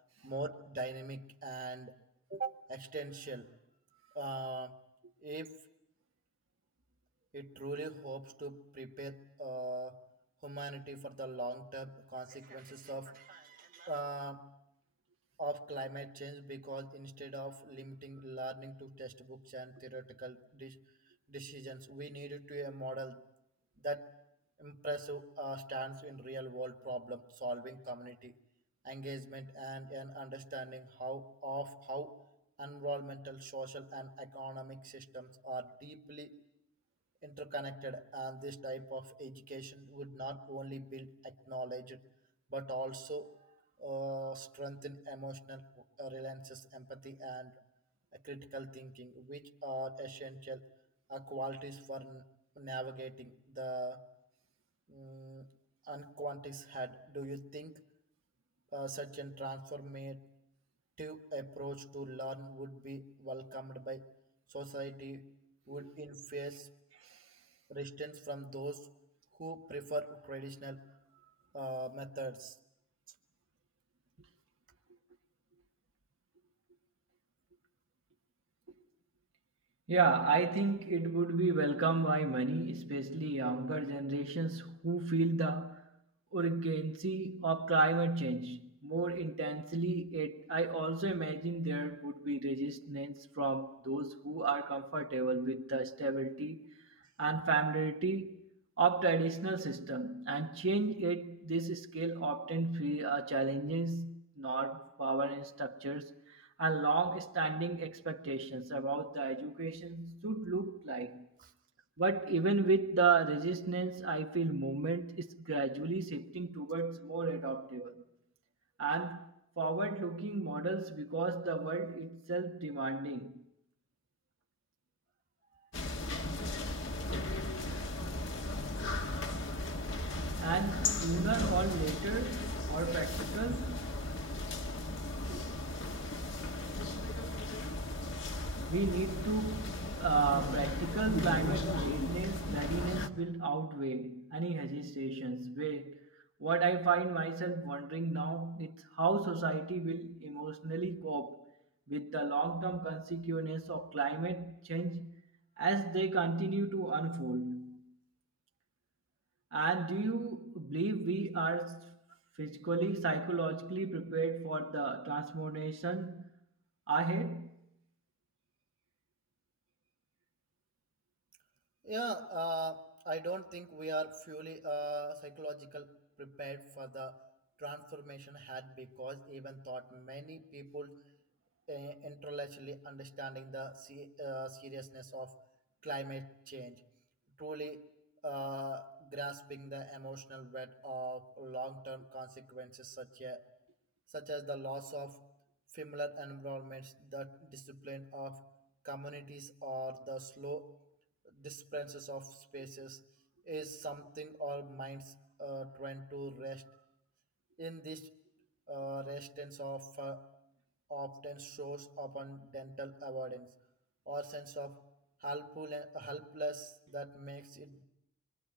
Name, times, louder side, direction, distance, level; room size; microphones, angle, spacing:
voice 1, 0.2-1.9 2.3-3.5 4.1-4.8 5.2-5.6 7.3-10.0 10.4-14.4 15.4-20.8 21.3-23.2 23.8-24.1 24.6-28.3 28.8-32.2 32.6-36.4 37.2-42.0 42.5-47.5 48.1-50.6 51.1-52.2 52.5-54.0 54.9-55.5 55.8-57.8 58.7-60.3 61.0-64.1 64.5-65.3 65.7-66.7 67.7-68.9 69.3-70.9 71.5-72.6 111.4-111.5 125.5-125.7 171.8-175.9 176.2-177.2 177.6-181.0 181.7-185.3 185.8-186.8 187.4-187.9 188.2-193.4 194.1-195.2 195.7-198.4 198.8-200.7 201.2-203.0 203.5-205.1 205.4-206.7 207.6-208.1 208.7-210.2 210.9-213.5 214.1-214.8 215.2-217.8, right 2 dB, 40° right, 1.6 m, -42 dB
voice 2, 79.9-85.8 86.3-96.6 97.2-98.4 98.8-106.1 106.4-111.3 112.0-118.0 118.8-119.3 119.6-123.4 130.4-133.9 135.3-135.5 138.7-146.0 146.4-151.4 151.9-155.1 155.6-157.8 159.5-161.9 162.4-166.2 166.9-167.5, right 3 dB, 70° right, 1.2 m, -33 dB
sound 1, 125.7-143.1, left 2 dB, 60° left, 1.7 m, -36 dB
26.5 x 24.0 x 8.9 m
head